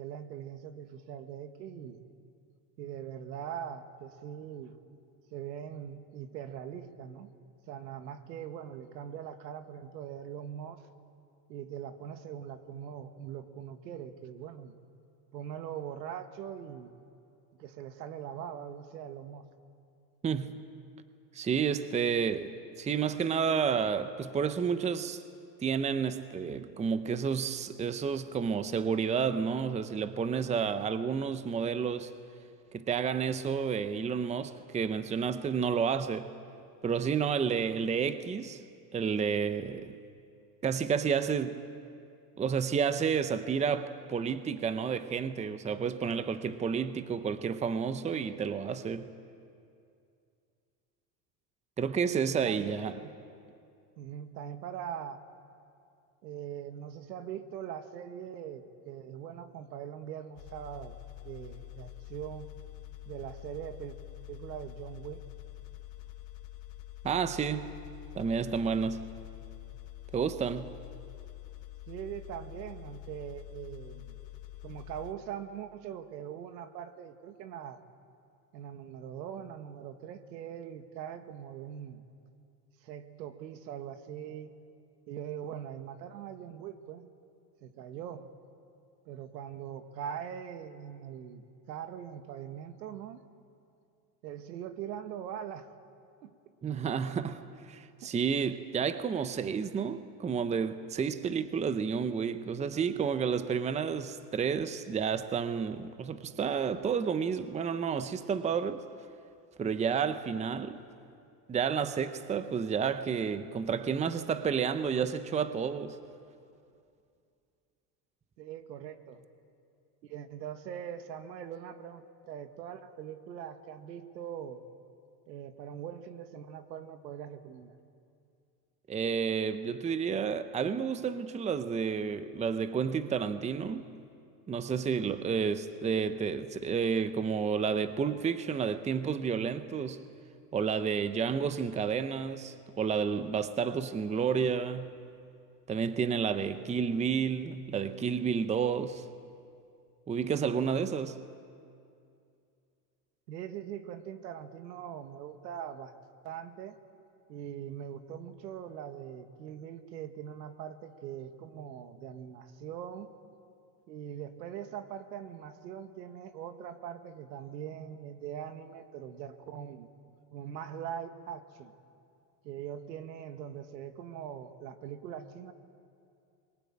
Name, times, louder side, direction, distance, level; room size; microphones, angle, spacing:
voice 1, 0.0-2.0 2.8-4.8 5.3-7.3 7.7-10.9 11.5-14.7 15.3-16.9 17.6-19.4 52.3-53.1 54.0-55.2 56.2-61.0 61.2-62.5 63.1-64.0 64.3-65.2 71.9-74.2 74.6-77.8 78.5-82.0 82.8-84.5 85.1-87.1 87.6-88.3 89.0-93.2 94.2-95.7 96.2-96.3 98.0-98.1 118.4-119.2 120.0-124.6 125.3-127.7 153.3-155.9 156.2-156.8 157.3-163.1 163.9-169.9 170.3-171.7 172.4-175.5, right 9 dB, 85° right, 1.7 m, -42 dB
voice 2, 21.3-22.5 22.8-25.2 25.6-32.1 32.7-36.3 36.8-38.6 38.9-40.0 40.6-41.6 42.4-49.1 51.8-53.0 67.0-67.7 68.1-69.0 70.1-70.7 96.6-97.4 97.7-108.8 109.6-110.8 111.5-116.0 128.9-133.9 134.5-140.0 140.5-144.9 145.7-149.0 150.1-151.2, right 6 dB, 15° right, 0.7 m, -30 dB
sound 1, 60.4-75.1, left 14 dB, 45° left, 1.5 m, -47 dB
23.0 x 20.0 x 8.8 m
supercardioid pair, 125°, 49 cm